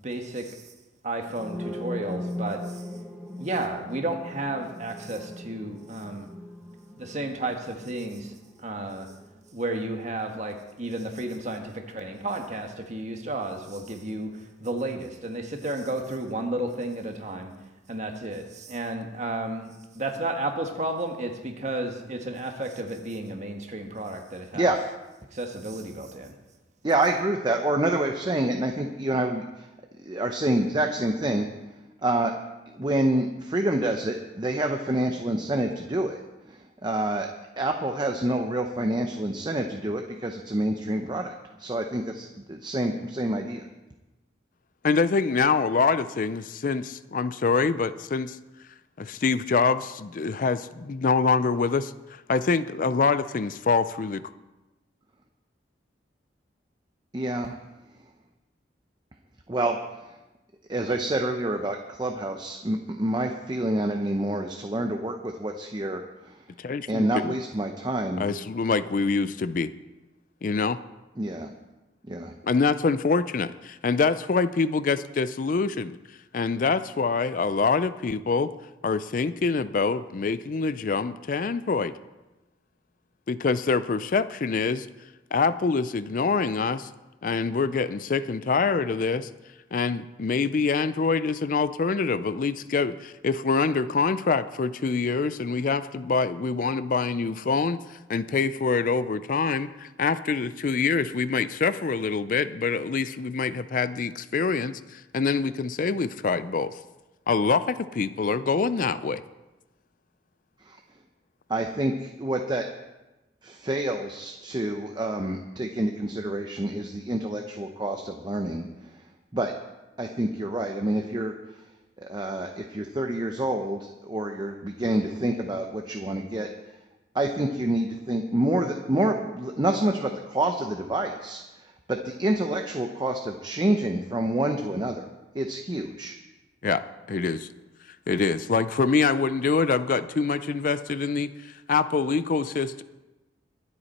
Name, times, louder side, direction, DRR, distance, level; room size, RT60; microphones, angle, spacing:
voice 1, 0.0-0.6 1.0-2.8 3.4-6.3 7.0-8.3 8.6-9.1 9.5-17.5 17.9-24.7 25.3-26.3, right 1 dB, 40° right, 4 dB, 1.3 m, -32 dB
sound 1, 1.3-9.1, left 1 dB, 5° right, 1.2 m, -39 dB
voice 2, 26.8-29.7 30.0-31.5 32.0-32.3 32.7-36.2 36.5-37.3 37.6-41.3 41.6-43.7 57.1-57.6 59.5-60.2 60.7-66.4 66.9-68.2 71.2-71.5 72.1-72.3 110.6-110.8 111.5-112.7 113.4-119.0 119.3-119.5 120.0-121.3 122.0-126.5 127.1-135.0 135.3-136.1, right 1 dB, 25° right, 4 dB, 0.7 m, -27 dB
voice 3, 44.8-48.4 49.0-54.2 66.6-67.3 68.2-69.7 70.4-70.8 72.4-76.0 76.3-78.5 78.8-81.9 83.3-84.9 85.3-86.9 87.2-89.3 89.7-106.8 107.3-109.2 136.6-136.8 137.1-137.5 138.1-142.8, left 4 dB, 45° left, 14 dB, 0.4 m, -25 dB
22.5 x 8.1 x 4.3 m, 1.1 s
head